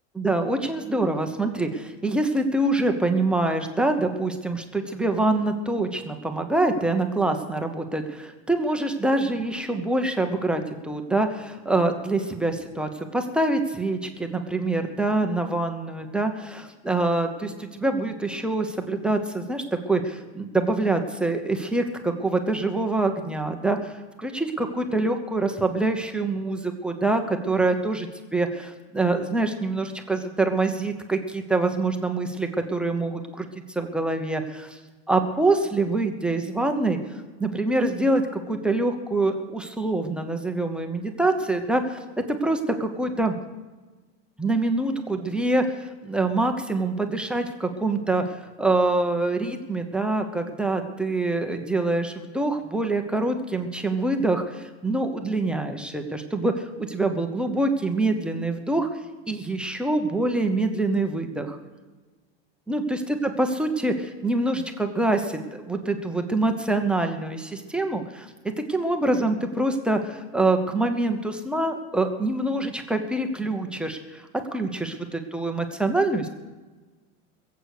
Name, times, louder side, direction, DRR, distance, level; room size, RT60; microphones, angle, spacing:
voice 1, 0.2-23.9 24.2-34.8 35.1-37.0 37.4-42.0 42.3-43.3 44.4-58.9 59.3-61.6 62.7-68.3 68.7-74.2 74.5-76.3, right 2 dB, 5° right, 4 dB, 0.9 m, -25 dB
21.5 x 8.0 x 6.6 m, 1.3 s
supercardioid pair, 150°, 32 cm